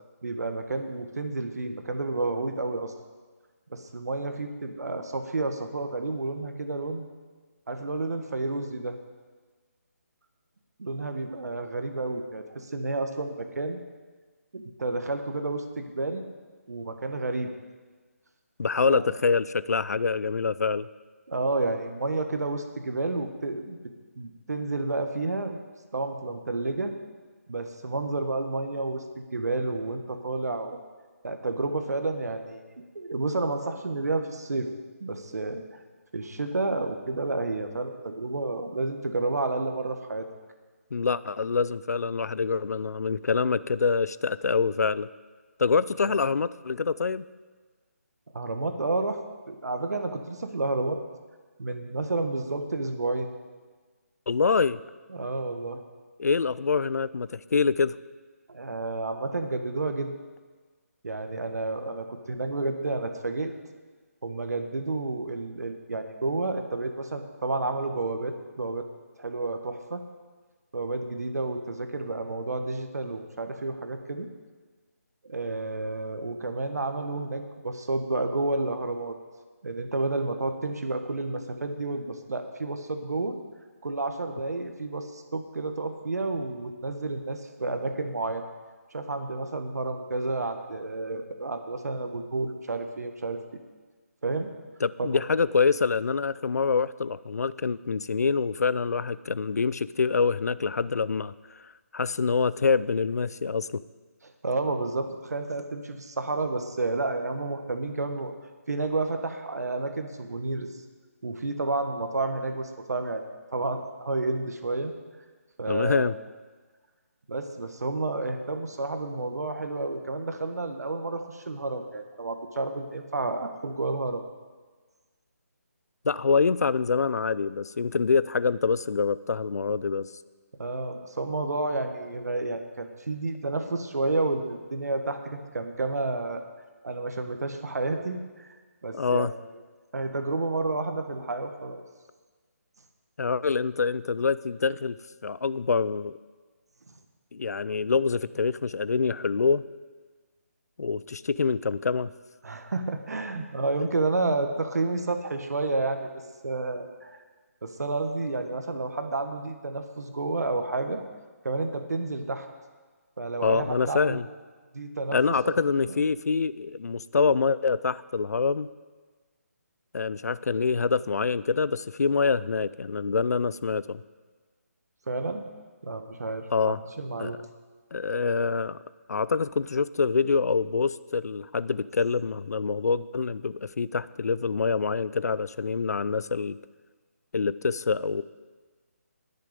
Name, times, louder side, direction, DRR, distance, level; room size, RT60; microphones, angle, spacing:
voice 1, 0.2-2.9 3.7-7.1 7.7-9.0 10.8-13.8 14.5-16.3 16.7-17.5 18.9-19.1 21.3-25.6 25.9-26.9 27.5-30.8 31.2-32.6 32.9-34.7 35.0-35.8 36.1-40.2 46.1-46.2 48.3-49.2 49.5-51.0 51.6-53.3 55.1-55.8 58.5-60.1 61.0-63.5 64.2-68.9 69.2-70.0 70.7-74.3 75.2-79.1 79.6-83.4 83.8-88.4 88.9-93.4 94.2-94.5 95.0-95.2 104.2-108.3 108.7-110.7 111.2-113.2 113.5-114.9 115.6-116.1 117.3-124.2 130.6-136.5 136.8-138.5 138.8-139.3 139.9-141.8 152.4-156.1 156.4-157.2 157.6-161.0 161.4-162.5 163.2-164.2 164.7-165.6 165.9-166.0 175.1-175.5 175.8-177.4, right 2 dB, 80° right, 7 dB, 1.4 m, -30 dB
voice 2, 18.6-20.9 40.9-45.1 45.6-47.2 54.3-54.8 56.2-57.9 94.8-101.3 101.9-103.8 115.7-116.1 126.0-130.1 138.9-139.3 143.2-145.0 145.2-146.1 147.3-149.6 150.8-152.1 163.4-164.3 165.1-168.7 169.9-174.0 176.5-176.8 177.2-177.4 177.9-178.8 179.1-186.6 187.3-188.2, left 5 dB, 75° left, 17 dB, 0.5 m, -25 dB
20.0 x 6.8 x 5.2 m, 1.4 s
hypercardioid pair, 165°, 9 cm